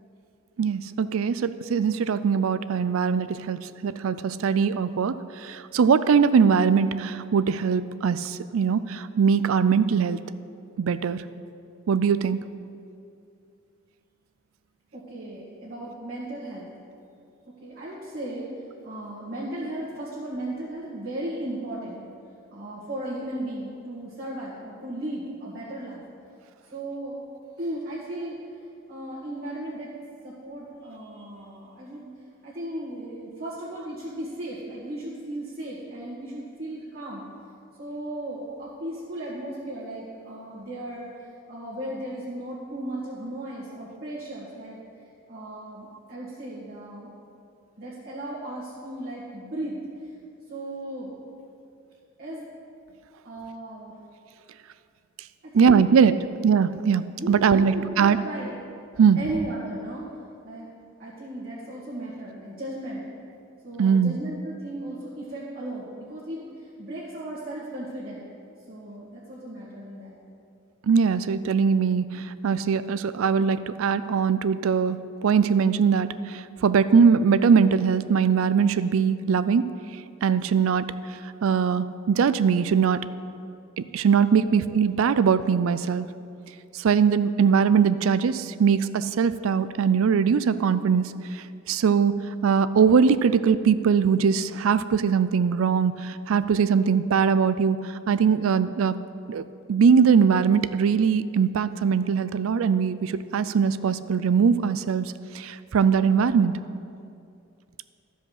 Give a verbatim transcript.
Yes. Okay. So since you're talking about an environment that is helps that helps us study or work, so what kind of environment would help us, you know, make our mental health better? What do you think? Okay, about mental health. Okay, I would say uh, mental health, first of all, mental health, very important uh, for a human being to survive or to live a better life. So I feel uh, environment that support, uh, I should, I think, uh, first of all, it should be safe. Like we should feel safe and we should feel calm. So a peaceful atmosphere, like uh, there, uh, where there is not too much of noise or pressures, like um I would say the that's allow us to like breathe. So as uh, I Yeah, I think get it. Yeah, yeah. we But I would like to cannot add. apply Hmm. anyone, you know, like I think that's also matter, like judgment. So Hmm. judgmental thing also affect a lot because it breaks our self confidence. So that's also matter in that. Yeah, so you're telling me, uh, see, uh, so I would like to add on to the points you mentioned that for better, better mental health, my environment should be loving and it should not uh, judge me, should not, it should not make me feel bad about me myself. So I think the environment that judges makes us self-doubt and, you know, reduce our confidence. So uh, overly critical people who just have to say something wrong, have to say something bad about you, I think uh, the being in the environment really impacts our mental health a lot, and we, we should as soon as possible remove ourselves from that environment.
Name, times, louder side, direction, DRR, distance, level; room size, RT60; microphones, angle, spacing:
voice 1, 0.6-5.2 5.4-10.2 10.8-11.2 11.9-12.4 55.5-56.1 56.4-58.2 59.0-59.2 63.8-64.1 70.8-79.6 80.2-80.9 81.4-83.1 83.8-86.1 86.7-92.1 92.4-97.8 98.1-99.0 99.3-106.5, right 6 dB, 75° right, 14 dB, 0.4 m, -21 dB
voice 2, 14.9-16.7 17.5-18.5 18.8-22.0 22.5-26.0 26.7-27.2 27.6-28.4 28.9-29.9 30.2-32.1 32.4-37.2 37.8-44.8 45.3-47.1 47.8-50.1 50.5-51.2 52.2-52.5 53.2-53.9 55.4-55.9 57.2-58.5 59.2-60.1 60.4-60.7 61.0-63.0 63.6-68.3 68.7-70.2 84.3-84.6, right 1 dB, 45° right, -9 dB, 1.9 m, -36 dB
13.0 x 5.0 x 6.5 m, 2.5 s
head